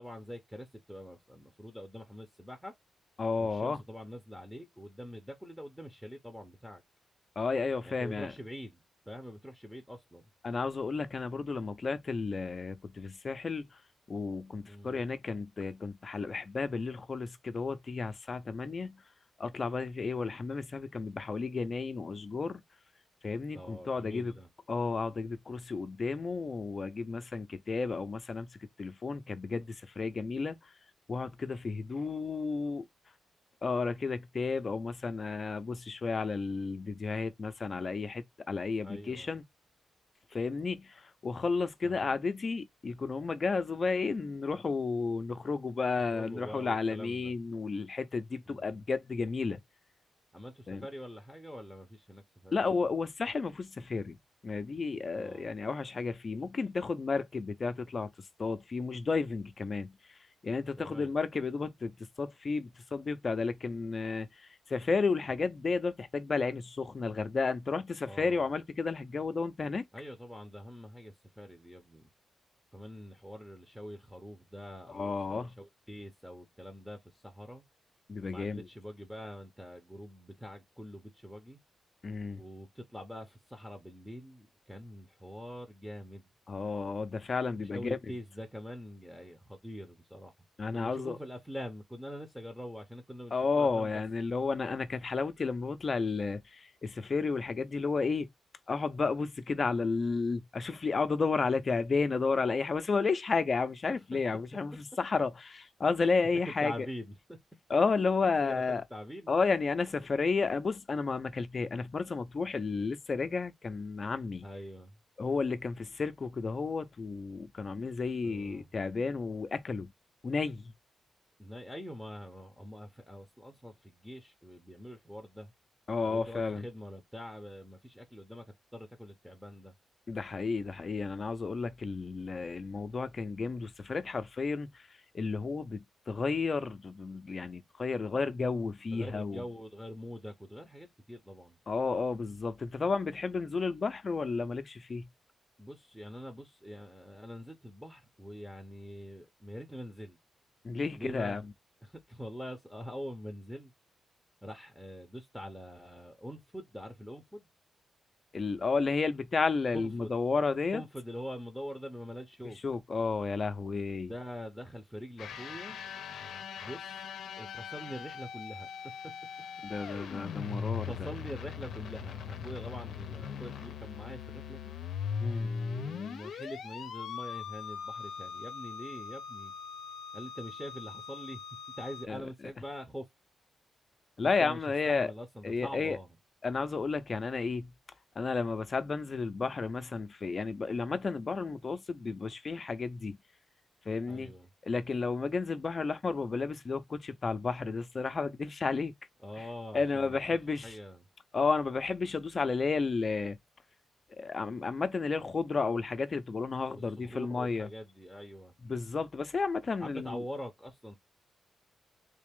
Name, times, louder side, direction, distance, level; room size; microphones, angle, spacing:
voice 1, 0.0-2.7 3.4-6.8 7.8-10.2 14.6-15.0 23.5-24.5 38.8-39.3 41.8-42.0 46.1-47.3 48.5-48.8 50.3-52.6 55.1-55.5 60.8-61.2 68.0-68.6 69.9-72.1 72.7-77.6 78.3-81.6 82.4-86.3 87.7-90.3 90.7-94.0 104.1-104.2 106.4-107.4 108.4-109.3 114.4-114.9 118.2-118.7 121.4-125.5 126.0-128.4 128.7-129.7 138.9-141.6 145.6-150.2 150.9-151.4 151.8-153.7 154.4-157.5 159.7-160.1 160.7-162.6 164.1-165.8 166.6-169.0 170.4-170.6 170.9-174.7 175.4-179.5 180.1-181.4 181.8-183.1 184.2-184.6 184.9-186.1 194.1-194.5 199.2-200.2 200.6-201.0 206.7-208.5 209.8-211.0, equal, 5° right, 0.8 m, -44 dB
voice 2, 3.2-3.8 7.4-8.3 10.4-13.7 14.1-19.0 19.4-22.6 23.2-24.3 24.7-28.5 28.8-30.6 31.1-32.8 33.6-39.4 40.3-49.6 50.7-50.9 52.5-54.2 54.4-58.1 58.4-59.9 60.4-69.8 74.9-75.5 78.1-78.7 82.0-82.4 86.5-88.0 90.6-91.2 93.3-98.3 98.7-106.9 107.7-108.8 109.3-114.5 115.2-119.9 120.2-120.7 125.9-126.6 130.1-134.8 135.1-139.4 141.7-145.1 150.6-151.4 158.3-160.8 162.6-164.1 169.6-171.1 175.2-175.5 182.1-182.2 184.2-185.1 185.4-186.0 186.4-187.7 188.2-193.2 193.9-194.3 194.6-198.9 199.4-199.5 199.7-200.8 201.3-203.4 204.1-207.7 208.6-210.2, left 4 dB, 40° left, 0.5 m, -32 dB
sound 1, 165.2-182.0, left 6 dB, 90° left, 0.6 m, -40 dB
3.4 x 2.4 x 3.5 m
cardioid pair, 90°, 0 cm